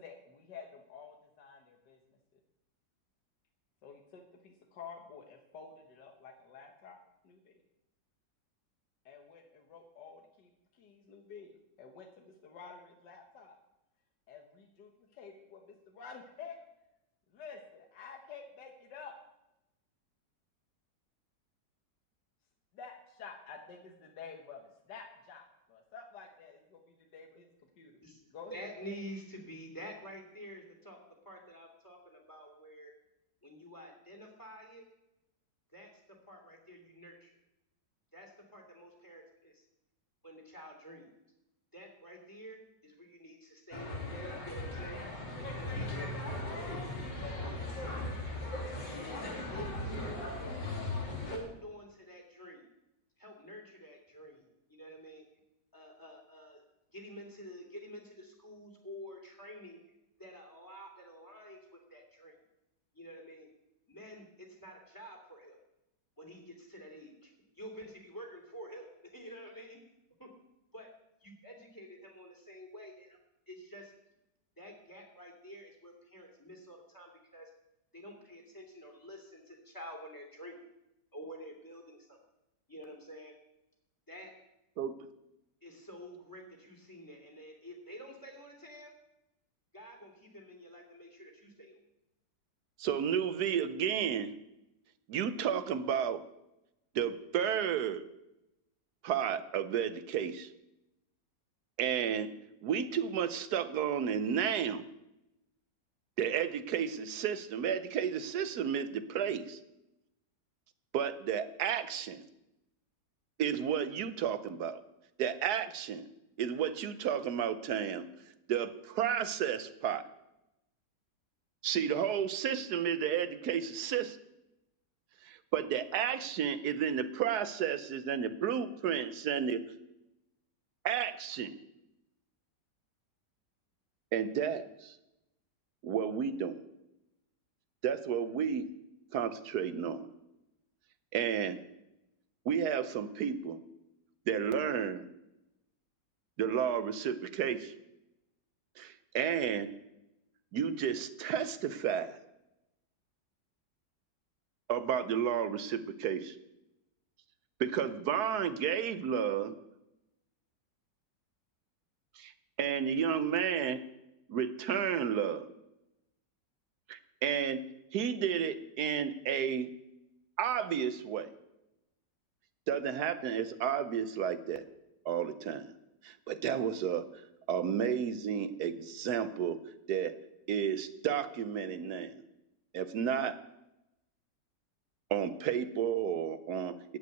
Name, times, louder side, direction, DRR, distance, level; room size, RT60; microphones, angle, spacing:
voice 1, 0.0-2.4 3.8-7.6 9.1-13.6 14.3-16.6 17.3-19.2 22.7-27.5 27.8-27.9 28.3-28.8, left 5 dB, 70° left, 2 dB, 1.9 m, -50 dB
voice 2, 28.5-31.0 31.2-32.9 33.4-34.8 35.7-37.3 38.1-39.6 40.2-41.1 41.7-42.6 42.8-45.0 45.5-46.8 47.2-48.1 48.9-50.1 51.2-52.6 53.2-54.4 54.7-55.2 55.7-56.6 56.9-59.8 60.2-62.4 62.9-63.5 63.9-65.6 66.2-69.8 70.2-70.3 70.7-70.9 71.2-73.2 73.5-73.9 74.6-77.5 77.9-80.6 81.1-82.2 82.7-83.3 84.1-84.3 85.6-88.9 89.7-91.8, equal, 10° left, 2 dB, 2.8 m, -49 dB
sound 1, 43.7-51.4, left 2 dB, 85° left, 3.5 m, -38 dB
voice 3, 92.8-94.3 95.1-96.2 96.9-98.0 99.0-100.5 101.8-102.3 102.6-104.9 106.2-109.6 110.9-112.2 113.4-114.8 115.2-116.1 116.4-118.1 118.5-120.0 121.6-124.2 125.2-129.6 130.8-131.6 134.1-134.9 135.8-136.6 137.8-138.7 139.1-140.1 141.1-141.6 142.4-143.6 144.3-145.1 146.4-147.7 148.8-149.7 150.5-152.2 154.7-156.3 157.6-159.5 162.2-162.3 162.6-163.8 164.3-165.5 166.9-167.6 167.9-169.7 170.4-171.3 172.7-174.6 175.0-175.7 176.0-177.0 177.5-179.6 179.9-180.1 180.5-182.1 182.7-183.4 185.1-187.0, right 8 dB, 70° right, 12 dB, 1.2 m, -32 dB
14.0 x 5.6 x 9.1 m, 0.90 s
omnidirectional pair, 1.9 m